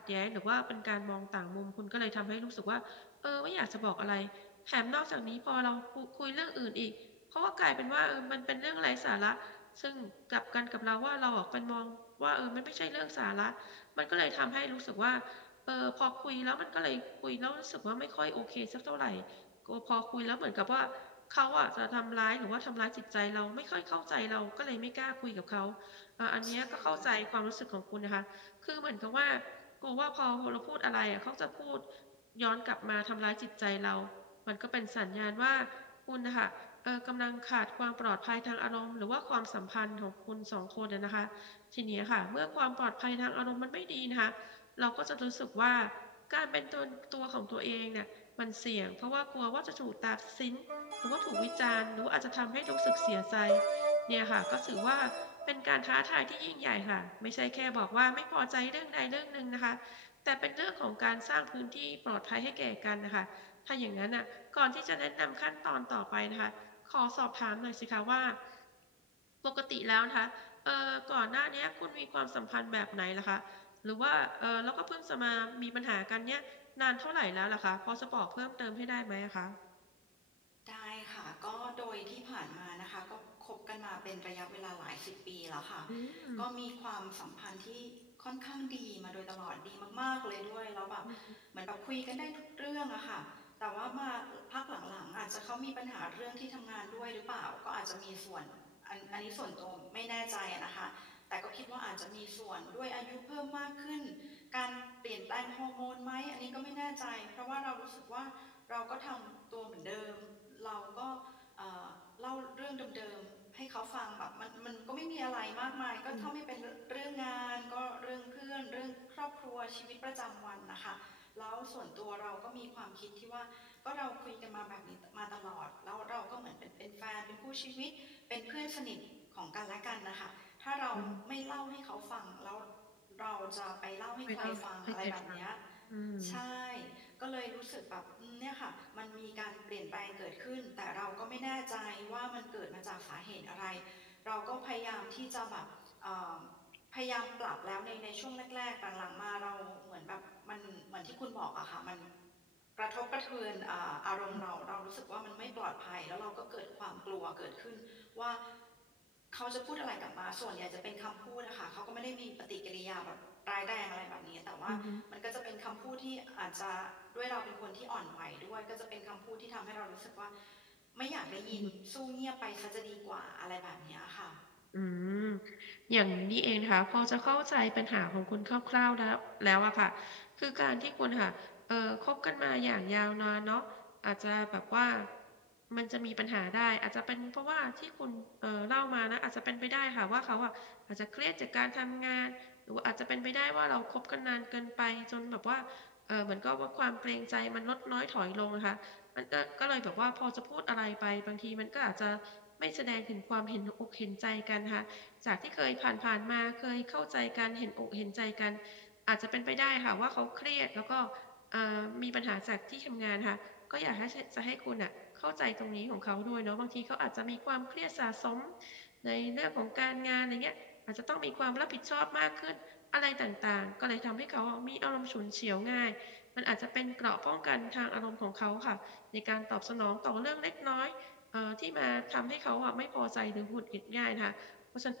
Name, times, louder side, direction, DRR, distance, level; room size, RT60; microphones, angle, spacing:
voice 1, 0.0-6.9 7.3-19.4 19.7-21.0 21.3-29.4 29.8-32.0 32.3-34.1 34.5-35.8 36.1-36.5 36.8-45.9 46.3-48.1 48.4-50.6 51.0-66.5 66.9-68.3 69.4-76.4 76.8-79.5 85.9-86.4 91.0-91.2 116.1-116.3 130.9-131.2 134.3-134.6 135.0-135.4 135.9-136.4 164.7-165.0 171.5-171.7 174.7-183.6 184.0-185.1 185.7-192.3 192.7-211.3 211.5-213.4 213.7-220.5 220.9-222.6 222.9-234.9, left 4 dB, 80° left, 11 dB, 1.1 m, -36 dB
voice 2, 26.4-27.2 80.7-87.9 88.2-104.8 105.0-129.0 129.3-132.6 133.1-145.7 146.0-146.5 146.9-152.0 152.8-158.6 159.3-163.2 163.4-174.4 221.4-221.8, left 1 dB, 5° left, -1 dB, 5.1 m, -45 dB
sound 1, 50.7-56.1, right 2 dB, 35° right, 2.1 m, -36 dB
28.0 x 24.5 x 8.1 m, 1.3 s
head